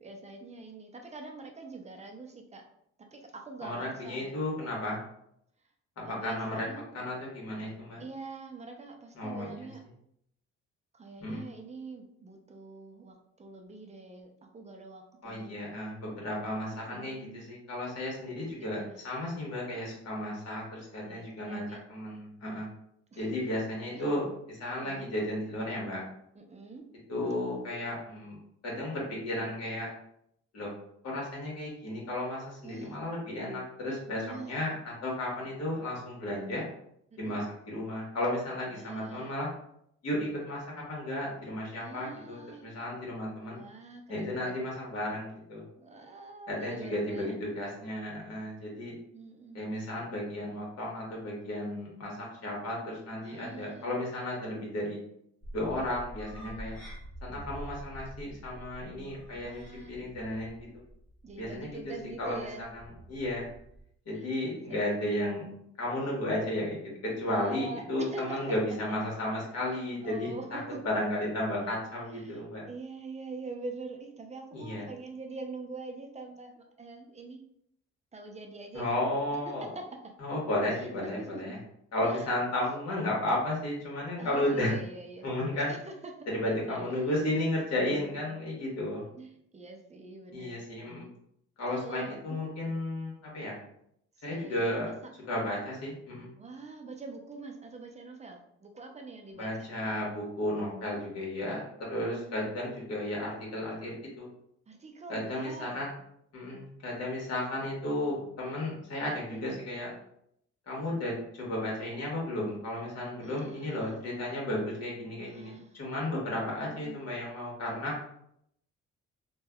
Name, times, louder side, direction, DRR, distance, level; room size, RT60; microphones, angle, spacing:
voice 1, 0.0-2.6 3.0-4.7 6.0-6.9 8.0-9.8 10.9-15.6 16.7-17.4 18.6-19.1 21.0-21.8 23.1-23.3 23.9-24.1 24.8-25.2 26.3-26.9 32.6-33.0 34.1-34.6 37.1-37.4 38.7-39.4 41.8-42.7 43.5-44.6 45.8-47.5 49.1-49.6 53.2-53.9 56.3-56.7 59.3-59.9 61.2-62.6 64.1-64.3 64.7-65.0 67.3-68.6 69.6-70.8 72.1-77.4 78.1-79.0 79.5-80.2 80.8-80.9 81.2-81.6 82.0-82.3 84.2-85.3 85.5-87.0 87.9-88.4 89.1-90.6 91.7-92.5 94.2-94.9 96.4-99.5 102.0-102.9 104.7-105.9 109.3-109.6 113.2-114.0 115.1-115.8 116.7-117.0, right 3 dB, 25° right, 3 dB, 0.4 m, -45 dB
voice 2, 3.6-5.0 6.0-6.6 6.9-8.0 9.2-9.7 11.2-11.5 15.2-21.6 21.9-22.7 23.2-26.0 27.1-29.9 30.5-30.7 31.0-36.7 37.2-39.5 40.0-40.6 40.9-43.6 44.1-45.6 46.5-48.9 49.5-55.0 55.5-56.7 57.2-60.6 61.4-61.7 62.2-62.7 63.1-63.5 64.1-65.5 65.8-70.6 70.8-72.6 74.5-74.9 78.7-79.7 80.2-81.6 81.9-84.7 85.2-85.7 86.3-89.1 90.3-91.1 91.6-93.6 94.2-94.9 95.3-96.3 99.4-101.6 101.9-104.3 105.1-105.9 106.3-109.9 110.7-118.0, left 1 dB, 55° left, -3 dB, 1.3 m, -33 dB
sound 1, 55.4-63.8, right 1 dB, 5° left, 0.8 m, -47 dB
3.2 x 2.2 x 2.2 m, 0.73 s
cardioid pair, 90°, 30 cm